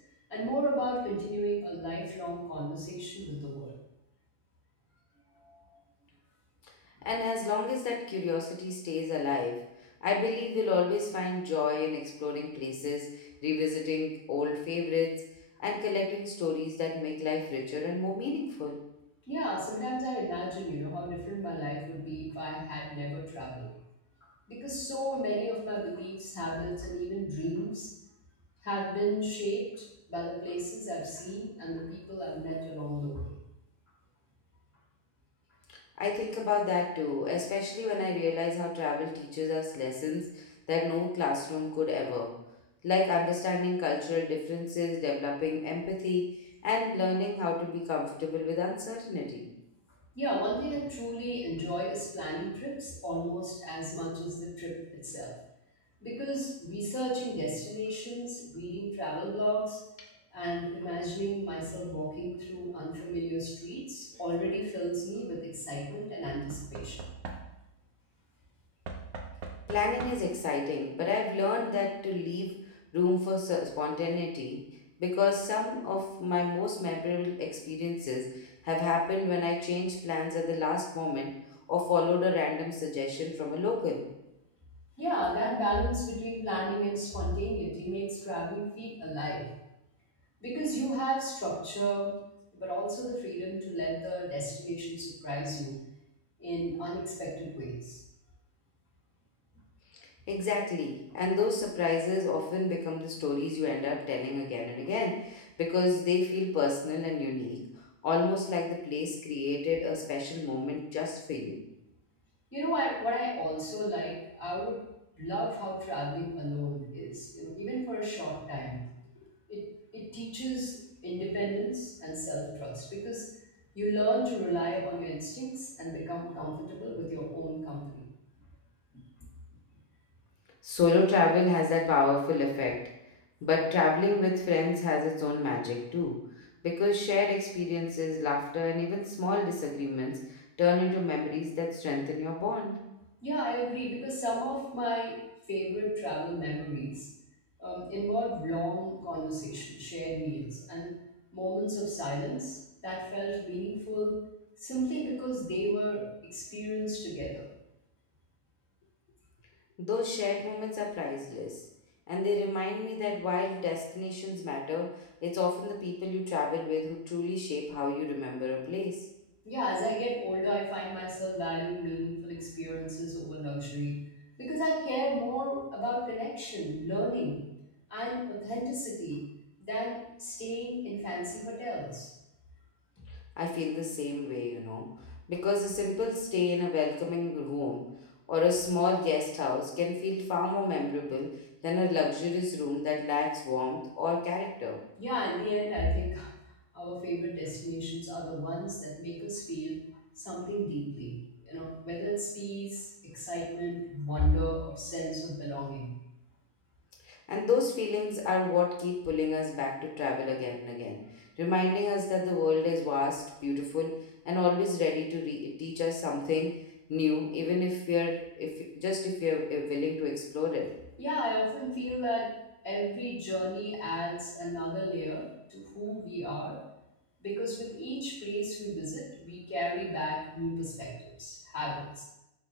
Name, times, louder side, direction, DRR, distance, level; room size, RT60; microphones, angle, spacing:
voice 1, 0.3-3.7 5.5-5.8 19.3-23.7 24.5-27.9 28.6-33.3 50.1-55.3 56.0-59.8 60.3-67.1 85.0-89.4 90.4-92.1 92.5-95.8 96.4-98.0 112.5-114.8 115.2-118.8 119.5-123.2 123.7-128.0 143.2-145.2 145.5-147.1 147.6-151.0 151.3-152.6 152.8-154.2 154.6-157.5 169.4-174.0 174.4-177.4 177.9-179.2 179.7-182.1 195.0-196.3 196.7-199.8 200.1-201.2 201.4-205.9 221.0-222.3 222.6-226.6 227.2-232.0, equal, 10° left, -4 dB, 0.9 m, -34 dB
voice 2, 7.1-9.6 10.0-15.2 15.6-18.8 36.0-42.3 42.8-46.3 46.6-49.5 69.7-72.6 72.9-74.6 75.0-81.3 81.7-84.1 100.3-107.6 108.0-111.6 130.6-132.8 133.4-142.8 159.8-161.6 162.1-169.0 183.4-184.9 185.3-187.9 188.3-191.3 191.6-194.8 207.0-216.6 216.9-220.7, left 4 dB, 75° left, 0 dB, 1.1 m, -30 dB
Knock / Wood, 64.0-64.5 66.3-67.8 68.8-70.4 71.5-71.6 71.8-71.9, right 4 dB, 75° right, 1.0 m, -43 dB
3.9 x 2.5 x 4.1 m, 0.87 s
omnidirectional pair, 1.6 m